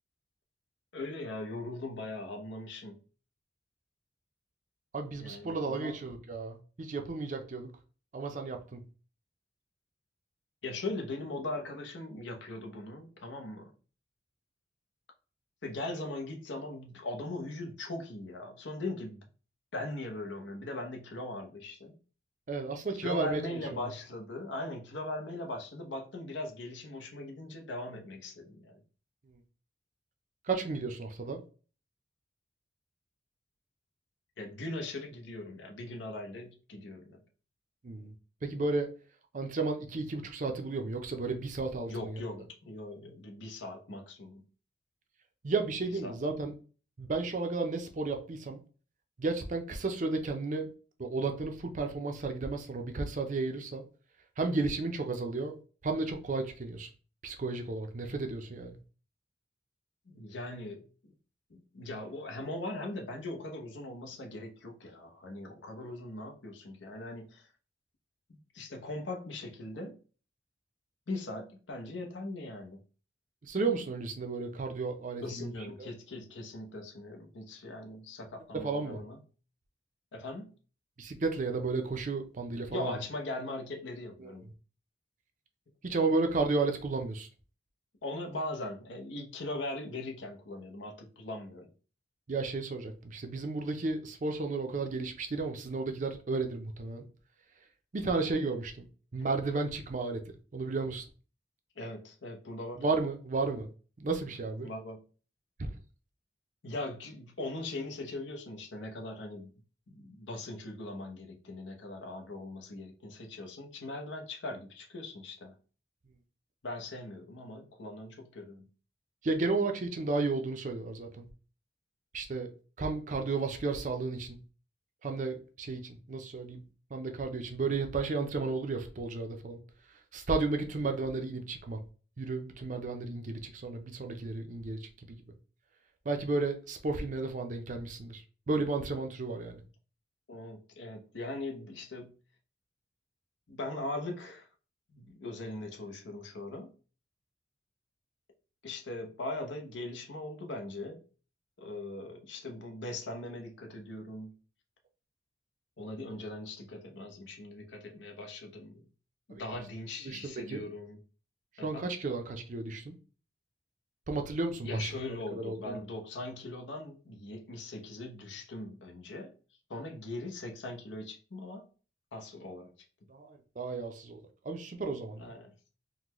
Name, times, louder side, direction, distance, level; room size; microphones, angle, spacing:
voice 1, 0.9-3.0 5.2-6.0 10.6-13.7 15.6-19.2 19.7-21.9 23.0-28.8 34.4-37.2 41.9-44.4 46.0-46.2 60.1-61.1 61.5-67.5 68.3-70.0 71.1-72.8 75.2-79.2 80.1-80.5 82.7-84.5 88.0-91.7 101.8-102.8 104.6-105.0 106.6-109.5 109.9-115.6 116.6-118.7 140.3-142.1 143.5-144.5 144.9-146.7 148.6-151.0 151.6-154.4 155.8-158.8 159.3-161.0 161.6-161.9 164.6-169.3 169.7-171.7 172.1-172.7 175.2-175.5, left 2 dB, 80° left, 0.7 m, -40 dB
voice 2, 4.9-7.7 8.1-8.8 22.5-23.9 29.3-29.4 30.4-31.4 37.8-38.1 38.4-38.9 39.3-42.2 45.4-46.5 47.0-48.6 49.2-50.7 51.0-53.8 54.4-55.6 55.8-56.9 57.2-58.8 73.4-75.5 78.6-79.0 81.0-83.0 84.2-84.3 85.8-87.3 92.3-97.1 97.9-98.9 99.1-100.2 100.5-101.0 102.8-103.7 104.0-104.7 105.6-105.7 119.2-121.3 122.1-122.5 122.8-124.4 125.0-126.6 126.9-129.6 130.1-131.8 132.2-135.2 136.1-139.6 159.3-159.4 160.0-160.6 161.6-162.9 164.1-165.8 173.1-175.3, right 3 dB, 40° right, 0.5 m, -33 dB
3.8 x 2.1 x 3.0 m
head